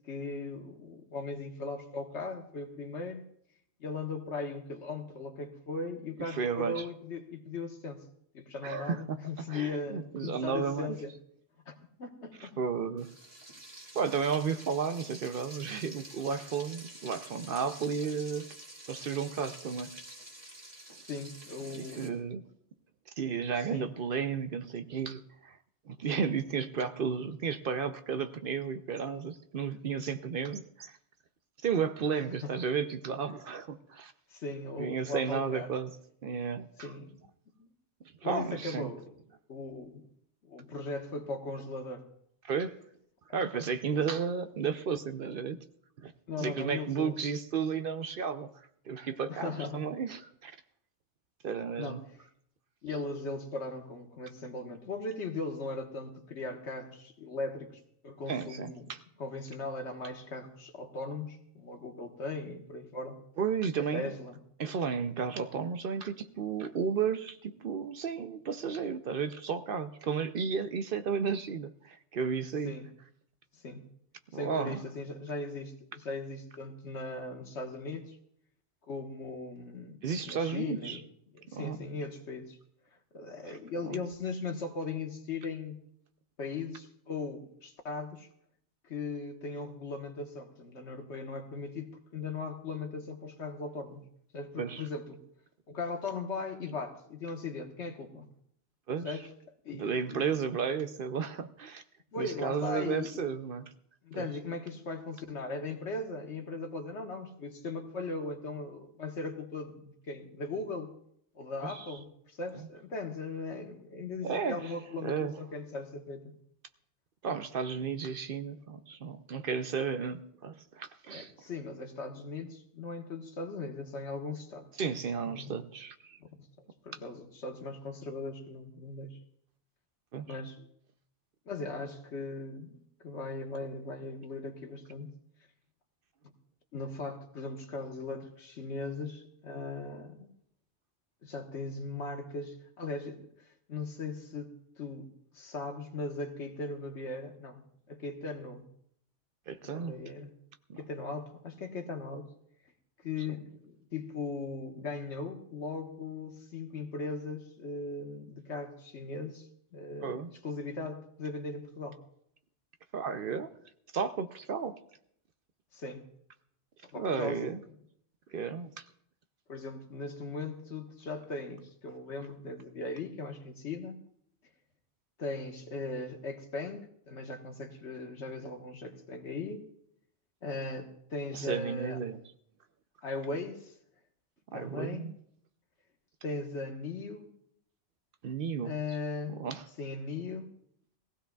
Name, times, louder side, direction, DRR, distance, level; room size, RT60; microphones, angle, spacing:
voice 1, 0.0-3.2 3.8-8.0 8.3-11.1 11.7-12.5 21.1-22.2 23.7-23.9 32.4-32.5 34.3-35.7 36.8-37.2 37.6-37.7 38.2-39.0 39.5-40.1 40.4-42.0 43.5-44.1 46.3-47.2 49.3-49.9 51.8-52.0 52.8-58.9 59.2-63.2 63.8-64.4 72.6-72.9 73.6-73.8 74.3-78.2 78.9-81.1 81.3-82.6 83.1-85.8 86.4-88.3 88.8-94.1 94.3-95.2 95.7-98.3 99.0-99.3 99.6-100.2 102.1-103.3 104.0-110.9 111.3-116.4 121.1-124.7 125.3-125.7 126.4-126.5 126.8-129.2 130.2-130.7 131.5-135.1 136.2-136.3 136.7-140.3 141.2-144.5 144.8-145.1 145.3-148.7 149.6-150.4 150.7-152.3 153.0-159.5 159.7-162.0 165.7-166.0 166.9-167.5 169.5-174.0 175.2-179.6 180.4-182.0 183.0-183.7 184.5-185.1 186.2-187.3 188.6-189.4 189.8-190.5, left 3 dB, 80° left, 4 dB, 1.6 m, -38 dB
voice 2, 6.3-6.8 8.6-9.2 9.5-11.0 12.4-13.1 13.9-18.5 18.9-19.9 21.6-22.4 23.2-25.6 25.9-31.0 31.6-34.1 34.8-35.9 36.2-36.9 38.2-38.9 42.4-42.8 43.3-45.6 46.0-46.1 46.4-48.5 48.9-50.6 51.4-52.0 58.3-59.0 63.4-64.2 64.6-72.7 74.3-74.8 80.0-81.0 81.5-81.8 83.5-83.6 83.8-84.0 94.6-94.8 98.9-99.2 99.7-101.8 102.2-103.7 104.1-104.3 111.6-111.9 114.2-115.3 117.2-121.5 124.8-126.2 130.1-130.3 149.5-149.9 150.7-150.8 160.0-160.3 162.9-163.5 163.9-164.8 166.9-167.6 168.3-168.8 181.3-182.2 184.5-185.1 188.2-188.7 189.3-189.6, right 6 dB, 60° right, 10 dB, 0.7 m, -33 dB
Frying (food), 13.0-22.1, right 1 dB, 30° right, 2.0 m, -49 dB
21.0 x 15.5 x 2.3 m, 0.69 s
omnidirectional pair, 1.2 m